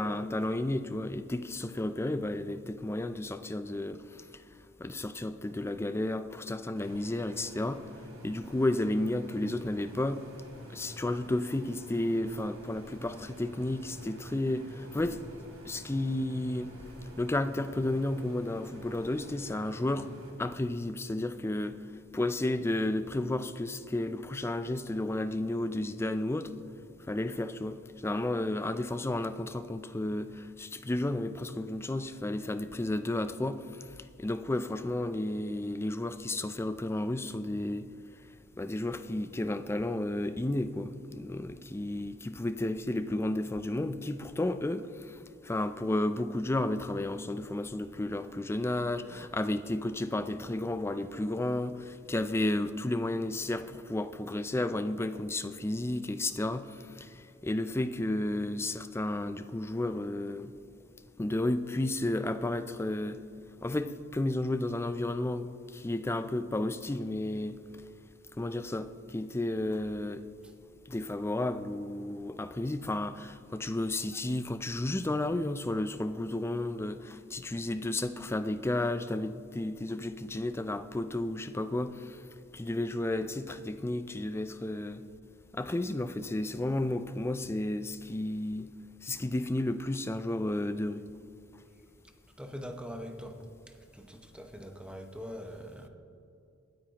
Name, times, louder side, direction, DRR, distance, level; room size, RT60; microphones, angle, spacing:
voice 1, 0.0-4.4 4.8-7.8 8.2-10.3 10.7-15.2 15.7-16.8 17.2-20.1 20.4-21.8 22.1-26.5 27.1-33.7 34.2-37.9 38.6-60.5 61.2-63.2 63.6-67.6 68.4-70.2 70.9-82.2 82.5-85.0 85.5-88.7 89.0-91.0, left 1 dB, 10° left, 11 dB, 0.3 m, -32 dB
sound 1, 6.8-20.3, equal, 90° right, 2.0 m, -49 dB
voice 2, 92.4-93.4 93.9-95.9, equal, 5° right, 5 dB, 0.8 m, -42 dB
22.0 x 9.1 x 2.9 m, 2.5 s
head